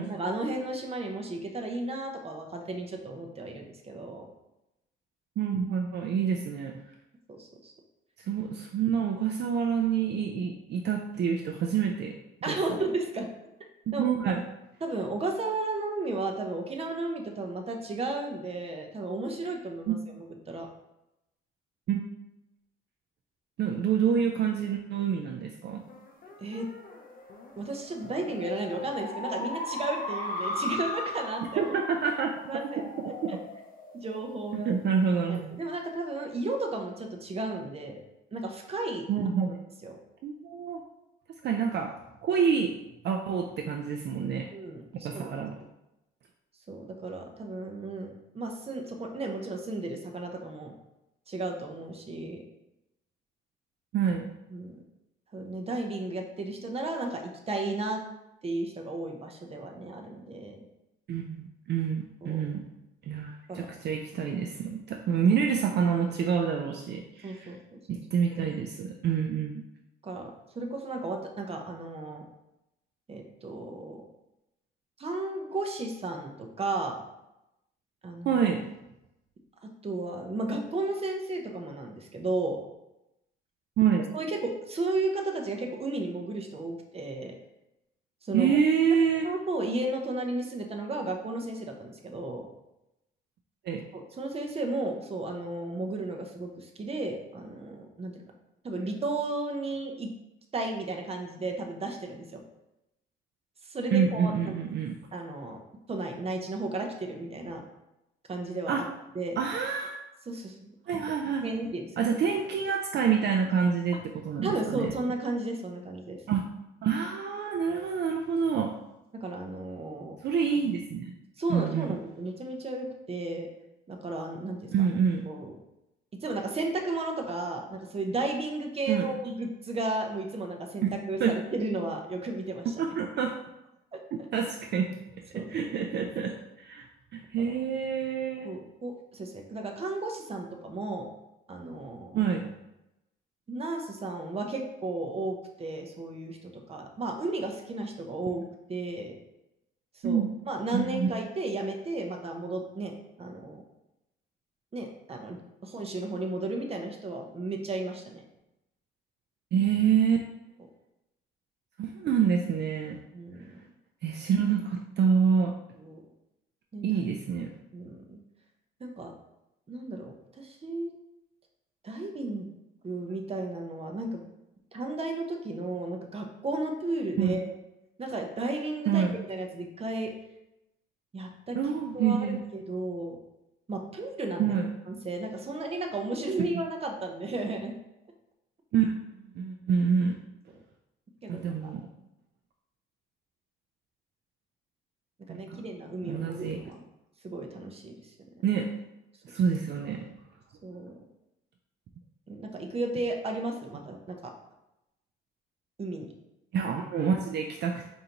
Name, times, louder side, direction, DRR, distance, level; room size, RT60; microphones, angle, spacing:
voice 1, 0.0-4.3 7.3-7.7 12.4-13.3 13.9-14.0 14.8-20.7 26.4-26.7 27.6-31.7 32.5-32.8 33.3-33.4 33.9-34.7 35.3-38.0 38.3-39.1 39.4-39.5 39.8-40.0 44.5-45.4 46.7-50.7 51.3-52.4 54.5-54.8 55.3-58.0 58.4-60.6 62.2-62.4 63.5-63.7 67.2-67.8 70.0-70.3 70.6-72.2 73.1-74.0 75.0-77.0 78.0-78.4 79.8-82.6 84.1-87.3 88.2-88.6 88.9-89.0 89.2-92.5 93.9-98.2 98.6-100.1 100.5-102.4 103.7-104.6 105.1-105.6 105.9-107.6 108.3-108.8 109.1-109.4 110.3-111.2 111.4-112.1 114.4-116.2 117.7-117.8 119.1-120.2 121.4-123.5 123.9-124.7 125.3-125.5 126.2-132.7 135.3-135.7 137.4-137.5 138.4-141.1 141.5-142.2 143.5-148.4 148.7-149.1 150.0-152.9 153.2-153.6 154.7-158.2 163.1-163.6 165.8-166.0 166.7-166.9 167.7-168.2 168.8-169.1 169.7-170.9 171.8-172.5 172.8-174.2 174.7-177.5 178.0-179.0 179.3-180.1 181.1-181.6 181.9-183.2 183.7-184.6 184.9-187.7 191.2-191.6 195.3-196.8 197.2-198.0 200.6-201.0 202.3-204.3 205.8-206.1, right 2 dB, 30° right, 3 dB, 0.7 m, -34 dB
voice 2, 5.4-6.7 8.2-12.1 12.5-12.8 13.9-14.4 19.9-20.0 21.9-22.0 23.6-25.8 31.6-32.6 33.0-33.1 34.5-35.6 39.1-39.5 40.2-40.8 41.4-41.9 42.2-42.8 43.0-44.5 44.9-45.6 53.9-54.3 61.1-62.6 63.0-67.5 67.9-69.5 78.3-78.6 83.8-84.1 88.3-89.3 93.6-93.8 103.9-104.9 108.7-108.8 109.4-110.0 110.9-111.5 112.0-115.0 116.3-116.4 116.8-118.7 120.2-121.1 121.5-122.0 124.7-125.2 128.9-129.1 130.8-130.9 131.2-131.3 132.8-133.3 134.1-136.9 137.1-138.5 142.1-142.4 148.3-148.4 150.0-150.3 150.7-151.1 159.5-160.2 161.8-163.0 164.0-165.5 166.8-167.5 177.2-177.4 178.9-179.2 181.5-182.4 184.4-184.7 188.7-190.2 191.3-191.8 195.3-195.6 196.0-196.6 198.4-198.7 199.3-200.1 206.5-207.9, right 7 dB, 60° right, 2 dB, 0.4 m, -27 dB
sound 1, 25.9-34.7, left 2 dB, 45° left, 0.6 m, -38 dB
4.8 x 2.6 x 2.9 m, 0.90 s
cardioid pair, 90°, 20 cm